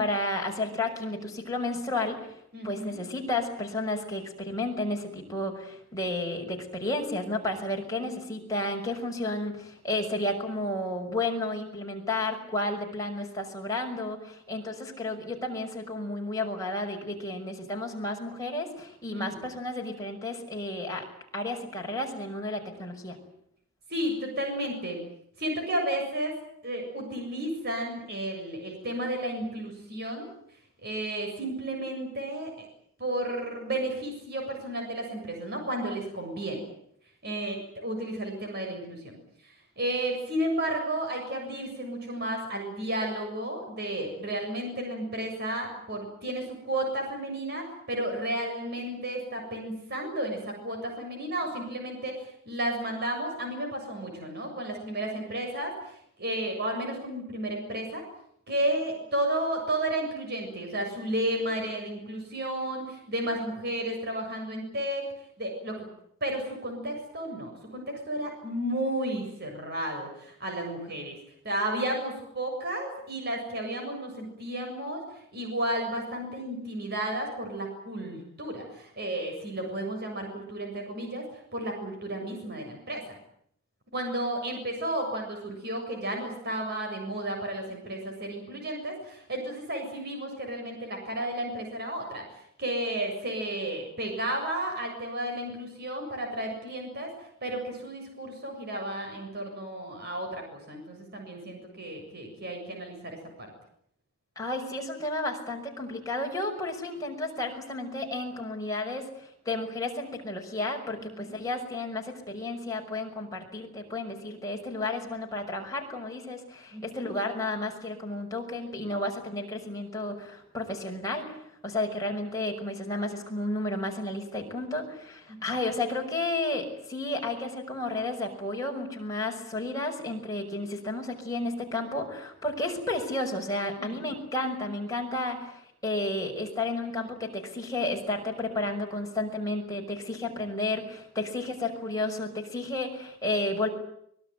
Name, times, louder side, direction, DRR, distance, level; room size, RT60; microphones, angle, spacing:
voice 1, 0.0-2.4 2.6-21.0 21.3-23.2 104.4-143.7, left 2 dB, 15° left, 0 dB, 6.1 m, -32 dB
voice 2, 2.5-3.0 19.1-19.4 23.9-25.0 25.4-26.3 26.6-30.3 30.8-32.7 33.0-36.6 37.2-39.2 39.4-58.0 58.5-65.1 65.4-65.9 66.2-71.1 71.4-75.0 75.3-81.2 81.5-83.2 83.9-92.2 92.6-97.1 97.4-103.5 111.0-111.4 116.7-117.1 125.5-125.6 133.8-134.0, right 1 dB, 50° right, 3 dB, 7.4 m, -33 dB
24.0 x 22.5 x 9.4 m, 0.71 s
head